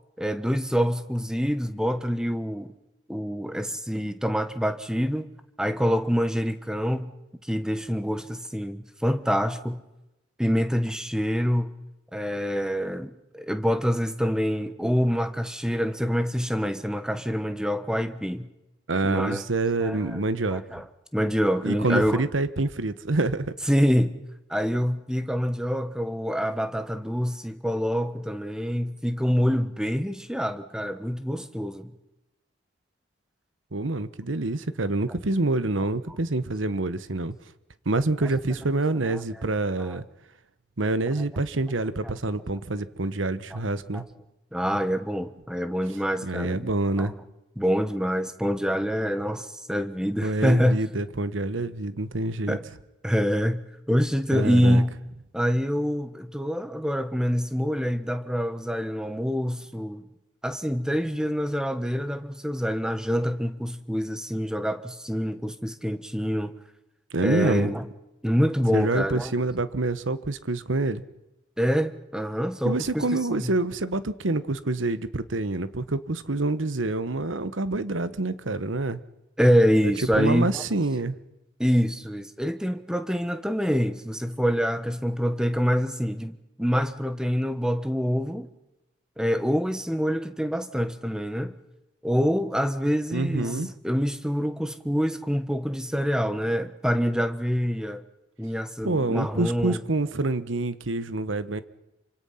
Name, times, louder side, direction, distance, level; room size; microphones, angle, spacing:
voice 1, 0.2-2.7 3.1-5.3 5.6-7.1 7.5-9.8 10.4-11.7 12.1-18.5 19.0-19.4 19.8-20.2 20.5-20.8 21.1-22.2 23.7-24.1 24.5-31.9 38.2-38.3 39.1-39.2 39.8-40.0 43.5-43.6 43.9-44.0 44.5-47.1 47.6-50.8 52.5-52.6 53.0-53.6 53.9-54.9 55.3-60.0 60.4-66.5 67.2-67.9 68.2-69.3 71.6-73.5 79.4-80.6 81.6-88.5 89.2-91.5 92.0-98.0 98.4-99.8, equal, 5° right, 1.2 m, -26 dB
voice 2, 18.9-20.6 21.6-23.5 33.7-37.3 37.8-40.0 40.8-44.0 46.2-47.1 50.2-52.6 54.3-54.8 67.1-67.7 68.7-71.0 72.6-79.0 80.1-81.2 93.1-93.7 98.8-101.6, right 2 dB, 90° right, 1.2 m, -27 dB
27.0 x 25.5 x 5.7 m
head